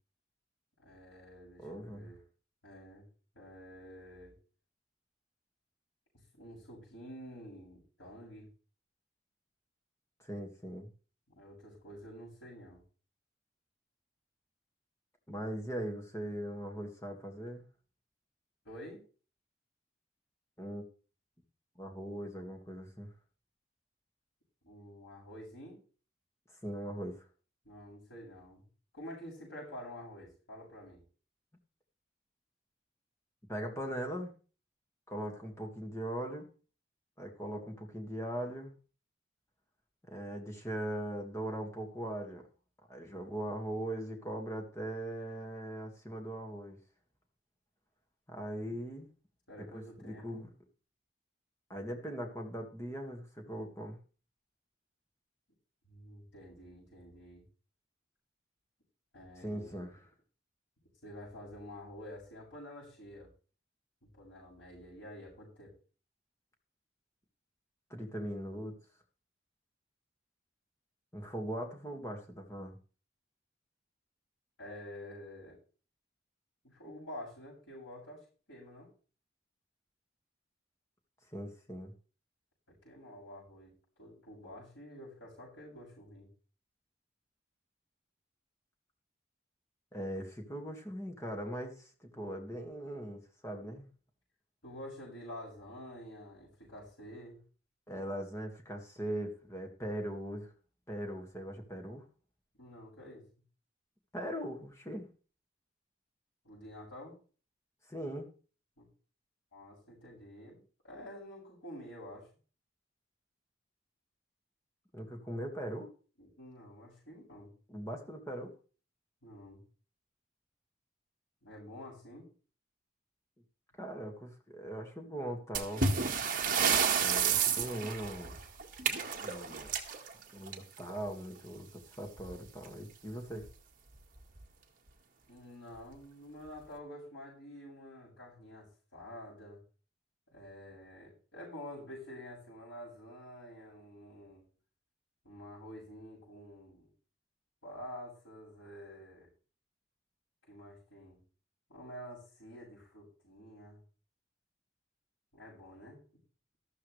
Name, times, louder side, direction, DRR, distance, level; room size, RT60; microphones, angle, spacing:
voice 1, 0.8-2.2 2.6-3.1 3.3-4.3 6.4-8.5 11.3-12.8 18.6-19.0 24.6-25.8 27.6-28.6 28.9-31.0 49.5-50.5 55.8-57.4 59.1-59.9 61.0-63.3 64.0-65.7 74.6-75.6 76.6-78.9 82.8-83.7 84.0-86.3 94.6-97.4 102.6-103.2 106.4-107.2 108.8-108.9 109.5-112.3 116.2-117.5 119.2-119.6 121.4-122.3 135.3-139.6 140.3-144.4 145.2-146.9 147.6-149.3 150.5-151.2 151.7-153.8 155.3-156.0, equal, 85° left, -6 dB, 7.5 m, -49 dB
voice 2, 1.6-2.1 10.2-10.9 15.3-17.6 20.6-20.8 21.8-23.1 26.6-27.3 33.5-34.3 35.1-36.5 37.2-38.7 40.1-42.5 42.9-46.8 48.3-49.1 49.6-50.5 51.7-54.0 59.4-60.1 67.9-68.8 71.1-72.8 81.3-81.9 89.9-93.9 97.9-100.5 100.9-102.0 104.1-105.1 107.9-108.3 114.9-115.9 117.7-118.5 123.8-125.9 127.0-128.4 129.2-129.7 130.3-133.5, right 1 dB, 15° left, 3 dB, 2.1 m, -40 dB
sound 1, 125.5-130.9 132.2-132.3 132.6-132.7 133.4-133.5 134.2-134.4, right 6 dB, 45° right, 1.7 m, -31 dB
13.5 x 13.0 x 3.3 m, 0.38 s
head